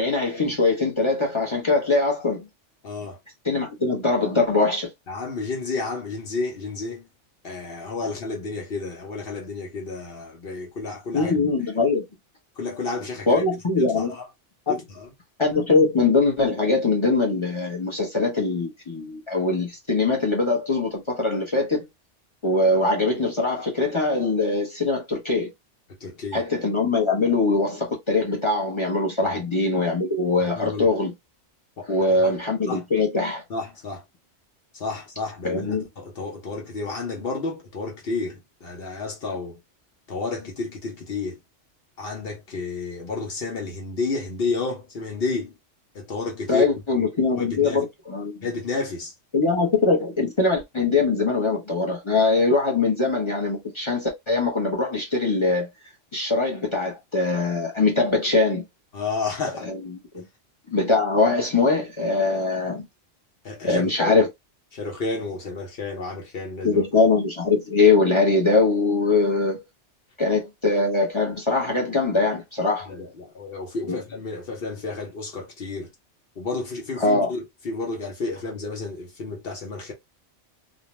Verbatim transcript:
بقينا هايفين شويتين ثلاثه، فعشان كده تلاقي اصلا اه السينما عندنا اتضربت ضربه وحشه. يا عم جين زي، يا عم جين زي جين زي آه هو اللي خلى الدنيا كده، هو اللي خلى الدنيا كده بكل كل حاجه، كل كل حاجه بشكل كده تطلع تطلع. انا شايف من ضمن الحاجات ومن ضمن المسلسلات او السينمات اللي بدات تظبط الفتره اللي فاتت وعجبتني بصراحه فكرتها، السينما التركيه. التركيه حته ان هم يعملوا ويوثقوا التاريخ بتاعهم، يعملوا صلاح الدين ويعملوا ارطغرل ومحمد الفاتح. صح صح صح صح بيعمل طوارئ كتير، وعندك برضو طوارئ كتير ده, ده يا اسطى، طوارئ كتير كتير كتير. عندك برضو السينما الهنديه، هنديه اه السينما الهنديه الطوارئ كتير بتنافس، هي بتنافس. هي على فكره السينما الهنديه من زمان وهي متطوره. انا الواحد من زمن يعني ما كنتش هنسى ايام ما كنا بنروح نشتري الشرايط بتاعت اميتاب باتشان اه بتاع هو اسمه ايه آه مش عارف، شاروخان وسلمان خان وعامر خان ومش عارف ايه والهري ده، وكانت كانت بصراحه حاجات جامده يعني بصراحه. لا لا وفي وفي افلام في افلام فيها خدت اوسكار كتير، وبرضه في في في, آه. في برضه يعني في افلام زي مثلا الفيلم بتاع سلمان خان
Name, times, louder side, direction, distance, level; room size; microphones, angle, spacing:
voice 1, 0.0-2.5 3.4-4.9 11.1-12.0 13.3-14.1 14.7-14.8 15.4-21.9 22.4-25.5 26.3-31.1 31.9-33.4 35.4-35.8 46.5-48.4 49.3-55.7 56.1-58.6 59.7-60.3 60.7-62.9 63.6-64.3 66.6-69.6 70.2-72.9 73.9-74.0 77.0-77.3, left 3 dB, 30° left, 0.7 m, -22 dB
voice 2, 2.8-3.2 5.1-7.1 7.4-11.5 12.6-13.4 13.8-14.2 14.7-15.1 26.0-26.4 29.2-29.4 30.5-30.9 31.8-32.3 32.7-32.8 33.5-34.0 34.7-39.6 40.1-41.4 42.0-45.5 45.9-46.7 47.0-47.1 47.3-47.8 48.4-49.1 58.9-59.7 63.4-64.2 64.7-66.8 72.9-75.9 76.4-79.9, left 3 dB, 55° left, 0.9 m, -31 dB
2.6 x 2.2 x 3.0 m
omnidirectional pair, 1.2 m